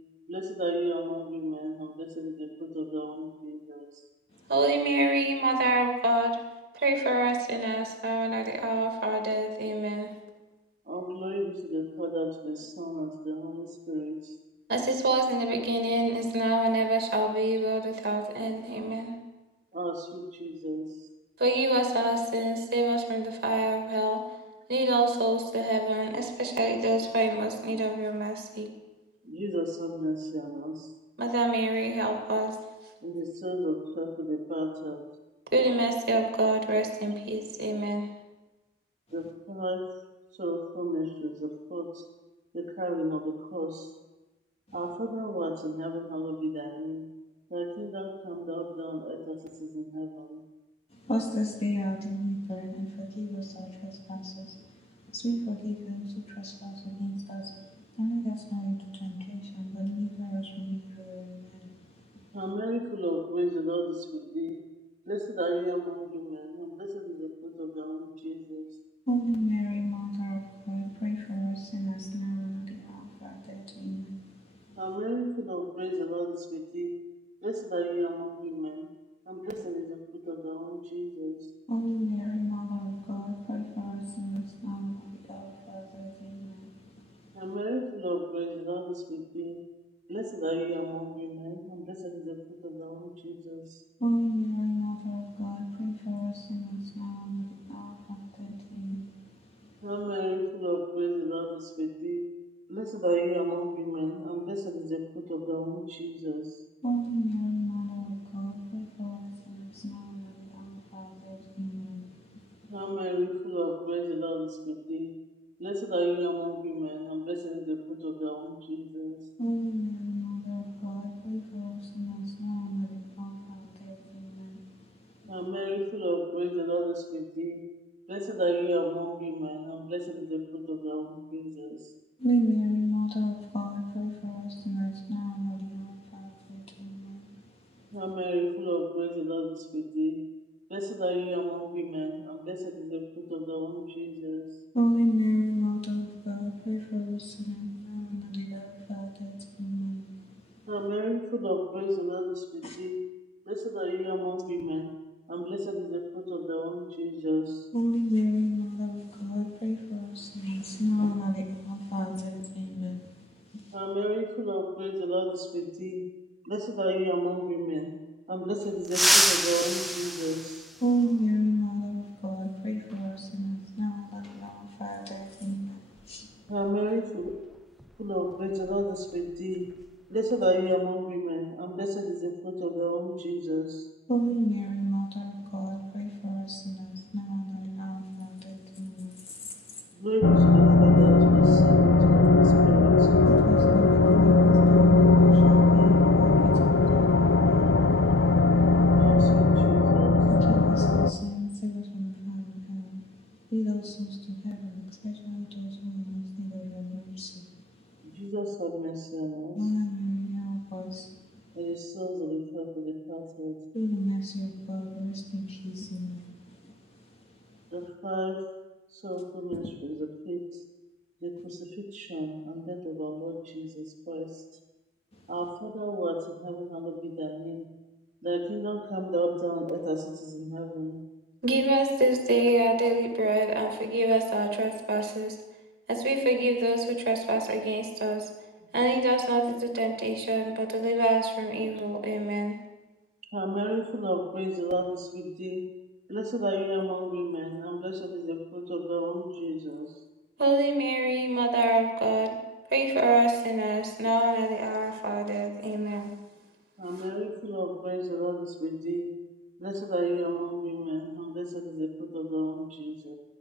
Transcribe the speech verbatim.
Blessed are you among women, and blessed is the fruit of your womb, Jesus. Holy Mary, Mother of God, pray for us sinners, now and at the hour of our death. Amen. All glory be to the Father, to the Son, and to the Holy Spirit. As it was in the beginning, is now, and ever shall be, world without end. Amen. Our sweet Jesus, forgive us our sins, save us from the fire of hell, lead all souls to heaven, especially those who are in most need of your mercy. Jesus, have mercy on us. Mother Mary, help us. In the souls of faithful departed, through the mercy of God, rest in peace. Amen. The five sorrowful mysteries of fourth, the carrying of the cross. Our Father who art in heaven, hallowed be thy name. Thy kingdom come, thy will be done on earth as it is in heaven. Give us this day our daily bread, and forgive us our trespasses, as we forgive those who trespass against us. And lead us not into temptation, but deliver us from evil. Amen. Hail Mary, full of grace, the Lord is with thee. Blessed are you among women, and blessed is the fruit of your womb, Jesus. Holy Mary, Mother of God, pray for us sinners, now and at the hour of our death. Amen. Hail Mary, full of grace, the Lord is with thee. Blessed are you among women, and blessed is the fruit of your womb, Jesus. Holy Mary, Mother of God, pray for us sinners, now and at the hour of our death. Amen. Hail Mary, full of grace, the Lord is with thee. Blessed are you among women, and blessed is the fruit of your womb, Jesus. Holy Mary, Mother of God, pray for us sinners, now and at the hour of our death. Amen. Hail Mary, full of grace, the Lord is with thee. Blessed are you among women, and blessed is the fruit of your womb, Jesus. Holy Mary, Mother of God, pray for us sinners, now and at the hour of our death. Amen. Hail Mary, full of grace, the Lord is with thee. Blessed are you among women, and blessed is the fruit of your womb, Jesus. Holy Mary, Mother of God, pray for us sinners, now and at the hour of our death. Amen. Hail Mary, full of grace, the Lord is with thee. Blessed are you among women, and blessed is the fruit of your womb, Jesus. Holy Mary, Mother of God, pray for us sinners, now and at the hour of our death. Amen. Hail Mary, full of grace, the Lord is with thee. Blessed are you among women, and blessed is the fruit of your womb, Jesus. Holy Mary, Mother of God, pray for us sinners, now and at the hour of our death. Amen. Hail Mary, full of grace, the Lord is with thee. Blessed are you among women, and blessed is the fruit of your womb, Jesus. Holy Mary, Mother of God, pray for us sinners, now and at the hour of our death. Amen. Hail Mary, full of grace, the Lord is with thee. Blessed are you among women, and blessed is the fruit of your womb, Jesus. Holy Mary, Mother of God, pray for us sinners, now and at the hour of our death. Amen. Hail Mary, full of grace, the Lord is with thee. Blessed are you among women, and blessed is the fruit of your womb, Jesus. Holy Mary, Mother of God, pray for us sinners, now and at the hour of our death. Amen. Glory be to the Father, to the Son, and to the Holy Spirit. It was in the beginning, is now, and ever shall be, world without end. Our sweet Jesus, forgive us our sins, save us from the fire of hell, lead all souls to heaven, especially those who are most in need of your mercy. Jesus, have mercy on us. Mother Mary, help us. And the souls of the faithful departed, through the mercy of God, rest in peace. Amen. The five sorrowful mysteries of faith, the crucifixion and death of our Lord Jesus Christ. Our Father who art in heaven, hallowed be thy name. Thy kingdom come, thy will be done on earth as it is in heaven. Give us this day our daily bread, and forgive us our trespasses, as we forgive those who trespass against us. And lead us not into temptation, but deliver us from evil. Amen. Hail Mary, full of grace, the Lord is with thee. Blessed are you among women, and blessed is the fruit of your womb, Jesus. Holy Mary, Mother of God, pray for us sinners, now and at the hour of our death. Amen. Hail Mary, full of grace, the Lord is with thee. Blessed are you among women, and blessed is the fruit of your womb, Jesus.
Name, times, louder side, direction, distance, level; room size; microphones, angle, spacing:
voice 1, 0.3-3.9 6.8-6.9 10.9-14.3 19.7-20.9 29.2-30.9 33.0-35.0 39.1-39.8 40.4-42.0 42.5-43.9 44.7-47.0 47.5-50.4 62.3-64.6 65.1-68.7 74.8-76.9 77.4-78.9 79.3-80.0 80.3-81.4 87.3-89.6 90.1-92.4 92.6-93.6 99.8-102.2 102.7-106.5 112.7-115.1 115.6-119.2 125.3-127.6 128.1-131.8 137.9-140.2 140.7-143.0 143.3-144.5 150.7-153.0 153.5-154.9 155.3-157.6 163.7-166.0 166.4-167.9 168.3-170.6 176.5-177.3 178.0-179.6 180.1-183.8 189.9-193.1 199.0-200.2 208.0-209.6 211.6-213.5 217.7-218.4 218.9-220.4 221.2-224.3 225.3-227.6 228.2-231.0 238.6-238.7 243.3-245.6 246.1-249.9 256.8-259.1 259.6-263.1, equal, 45° right, 2.1 m, -32 dB
voice 2, 4.5-6.4 6.8-10.1 14.7-19.2 21.4-24.2 24.7-28.7 31.2-32.5 35.5-38.1 231.4-235.4 235.9-238.3 238.7-242.6 250.4-252.3 252.7-256.1, right 1 dB, 60° right, 2.2 m, -26 dB
voice 3, 50.9-62.3 69.1-74.8 81.7-87.4 94.0-99.2 99.5-99.7 106.8-112.7 119.4-125.4 132.2-137.4 137.7-138.0 144.7-150.5 152.6-152.8 157.7-163.8 170.8-176.5 184.1-190.0 193.2-198.2 198.5-199.1 200.3-208.2 209.5-211.6 213.7-217.1 217.5-217.7 225.1-225.3, equal, 35° left, 1.9 m, -33 dB
sound 1, 168.9-171.3 172.9-173.0 174.2-174.3 176.0-176.1 176.5-176.7 177.2-179.4 179.6-179.9 180.3-180.7, equal, ahead, 0.4 m, -28 dB
sound 2, 190.2-201.1, left 3 dB, 75° left, 0.5 m, -19 dB
15.0 x 5.6 x 9.8 m
head